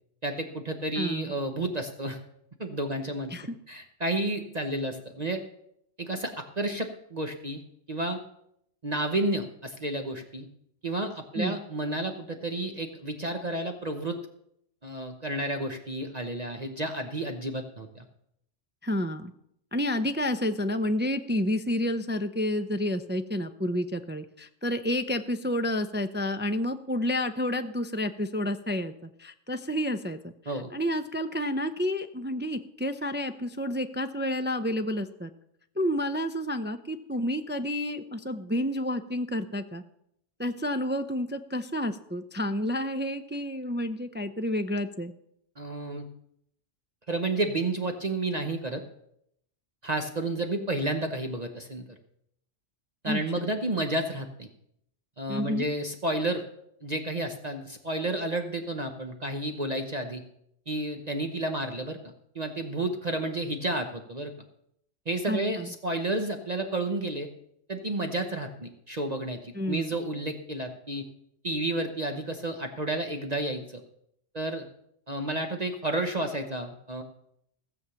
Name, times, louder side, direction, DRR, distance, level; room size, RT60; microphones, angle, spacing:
voice 1, 0.2-2.2 2.6-3.3 3.7-5.4 6.0-7.6 7.9-8.2 8.8-10.5 10.8-14.2 14.8-18.0 30.5-30.7 45.6-46.0 47.1-48.8 49.8-51.8 53.0-54.5 55.2-56.4 56.8-60.2 60.7-64.3 65.1-67.3 67.7-71.0 71.4-73.8 74.3-74.7 75.1-77.0, right 2 dB, 35° right, 5 dB, 1.0 m, -31 dB
voice 2, 1.0-1.3 3.3-3.6 11.4-11.6 18.8-19.3 19.7-30.2 30.7-35.3 35.8-39.8 40.4-45.1 53.1-53.5 55.3-55.7 65.3-65.7 69.6-69.9, left 1 dB, 15° right, 8 dB, 0.4 m, -30 dB
16.0 x 7.1 x 7.0 m, 0.73 s
omnidirectional pair, 1.2 m